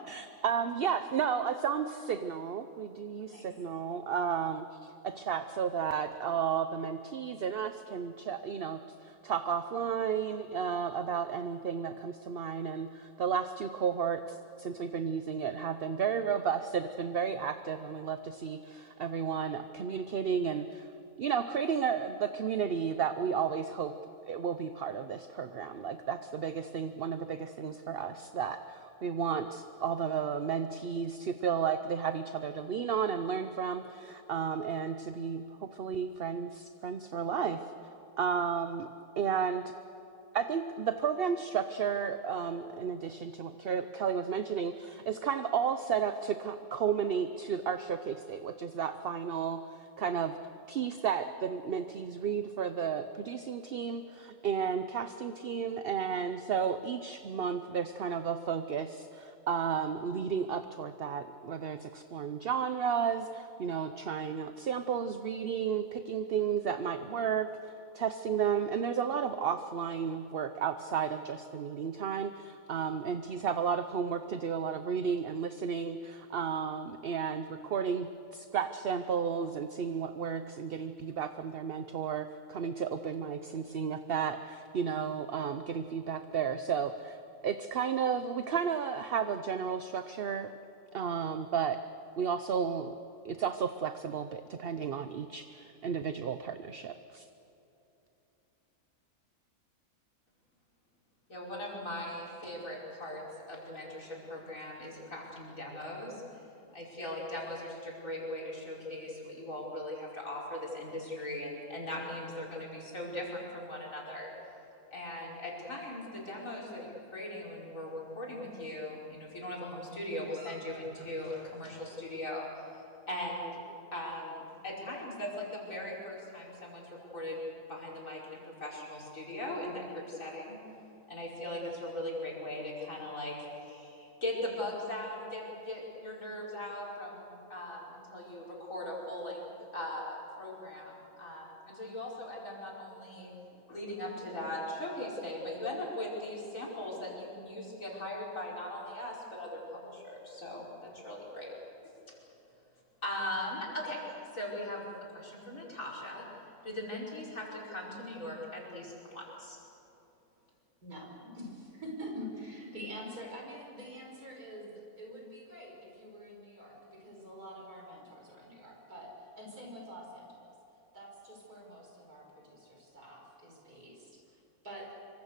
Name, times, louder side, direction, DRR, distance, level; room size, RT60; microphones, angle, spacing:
voice 1, 0.1-20.9 21.2-23.9 24.2-37.6 38.2-38.9 39.2-39.7 40.3-50.4 50.7-67.5 67.9-87.2 87.4-90.5 90.9-91.8 92.2-92.9 93.2-97.3, right 7 dB, 50° right, 10 dB, 0.8 m, -33 dB
voice 2, 101.3-106.4 106.7-114.3 114.9-122.5 122.7-122.8 123.1-123.6 123.9-127.4 127.7-130.6 131.1-139.4 139.7-143.3 143.7-151.6 153.0-154.0 154.3-156.3 156.6-159.6, left 1 dB, 60° left, -4 dB, 5.7 m, -39 dB
voice 3, 160.8-170.5 170.9-174.9, equal, 80° right, -1 dB, 6.1 m, -46 dB
26.0 x 24.5 x 6.7 m, 3.0 s
omnidirectional pair, 1.5 m